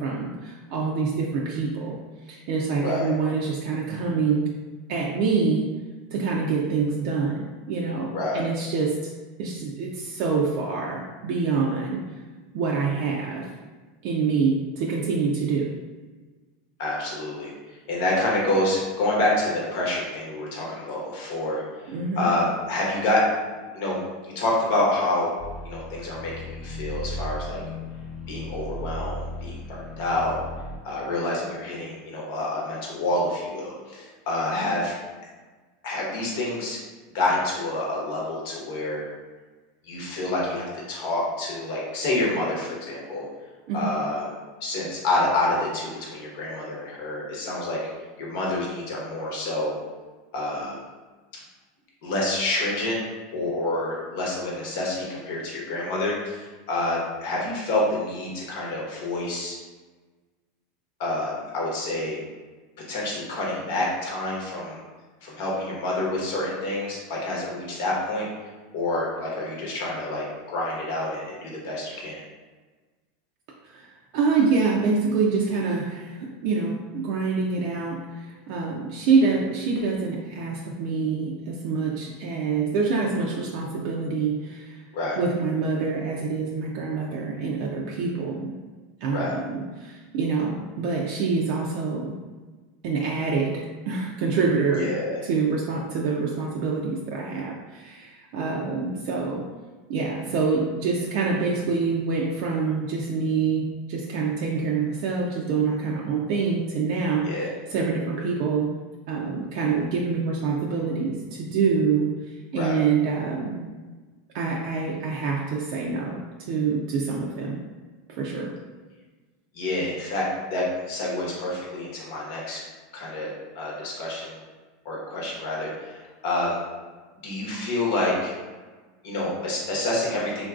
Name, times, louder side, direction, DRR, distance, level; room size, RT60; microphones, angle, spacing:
voice 1, 0.0-2.0 2.3-4.5 4.9-5.7 6.1-9.1 9.4-12.0 12.5-13.5 14.0-15.7 21.9-22.3 43.7-43.9 73.6-84.8 85.2-88.5 89.0-92.1 92.8-94.9 95.2-99.4 99.9-108.7 109.1-113.6 114.3-116.2 116.5-117.6 118.2-118.5, right 4 dB, 60° right, -2 dB, 0.4 m, -26 dB
voice 2, 16.8-23.2 23.7-25.3 25.6-27.6 28.3-30.3 30.8-34.9 35.8-36.8 37.1-39.1 39.8-43.3 43.7-44.3 44.6-47.8 48.2-49.7 50.3-50.8 52.0-53.0 53.3-59.6 61.0-62.2 62.9-64.8 65.2-68.3 68.7-72.2 84.9-85.2 89.1-89.3 94.8-95.2 107.2-107.5 112.5-112.8 119.5-122.6 122.9-123.3 123.5-124.4 124.8-126.6 127.2-128.3 129.0-130.4, left 2 dB, 70° left, -4 dB, 1.0 m, -28 dB
sound 1, 25.4-30.8, left 1 dB, 25° left, 0.9 m, -36 dB
3.7 x 2.5 x 2.3 m, 1.3 s
hypercardioid pair, 105°, 0 cm